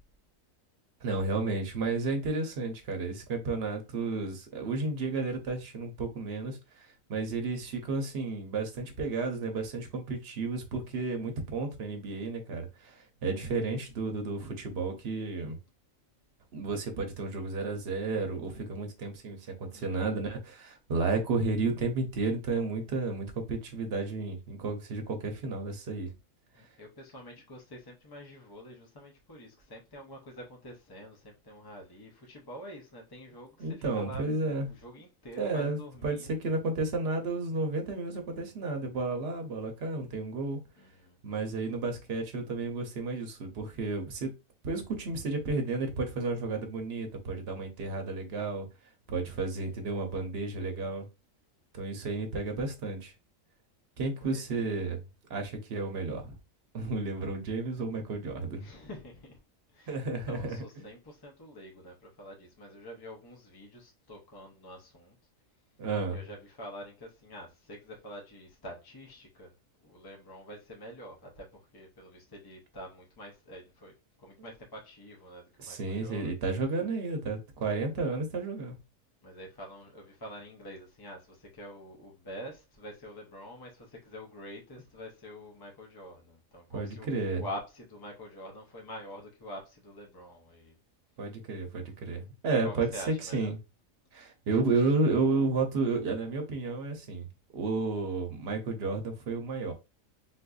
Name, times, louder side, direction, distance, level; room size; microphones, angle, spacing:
voice 1, 1.0-15.6 16.5-26.1 33.6-34.7 35.4-40.6 41.2-44.3 44.6-48.7 49.1-51.1 51.7-53.1 54.0-55.0 55.3-56.4 56.7-58.7 59.9-60.8 65.8-66.2 75.6-78.8 86.7-87.5 91.2-93.6 94.1-97.3 97.5-99.7, right 3 dB, 55° right, 0.9 m, -32 dB
voice 2, 19.7-20.2 26.5-36.3 40.8-41.2 49.2-49.5 54.0-54.4 58.6-59.4 59.7-60.0 60.3-65.1 66.1-69.5 69.8-73.9 74.2-76.3 79.2-90.7 92.6-93.5, equal, 35° left, 0.3 m, -46 dB
3.9 x 2.5 x 2.3 m
omnidirectional pair, 1.4 m